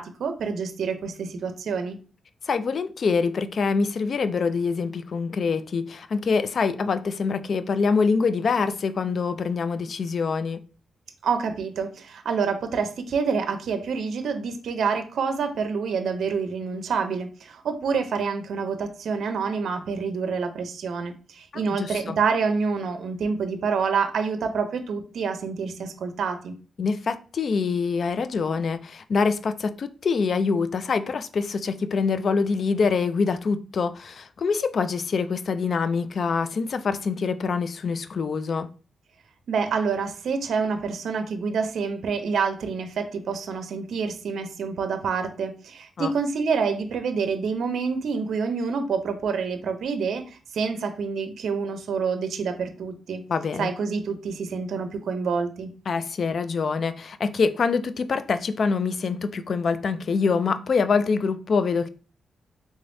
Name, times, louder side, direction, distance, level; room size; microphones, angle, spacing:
voice 1, 0.0-2.0 11.2-26.5 39.5-50.2 50.5-53.2 53.6-55.7, right 5 dB, 75° right, 0.5 m, -27 dB
voice 2, 2.5-10.6 21.8-22.1 26.8-38.7 46.0-46.1 53.3-53.7 55.9-61.9, left 5 dB, 60° left, 0.3 m, -25 dB
3.5 x 3.2 x 2.6 m
cardioid pair, 65°, 0 cm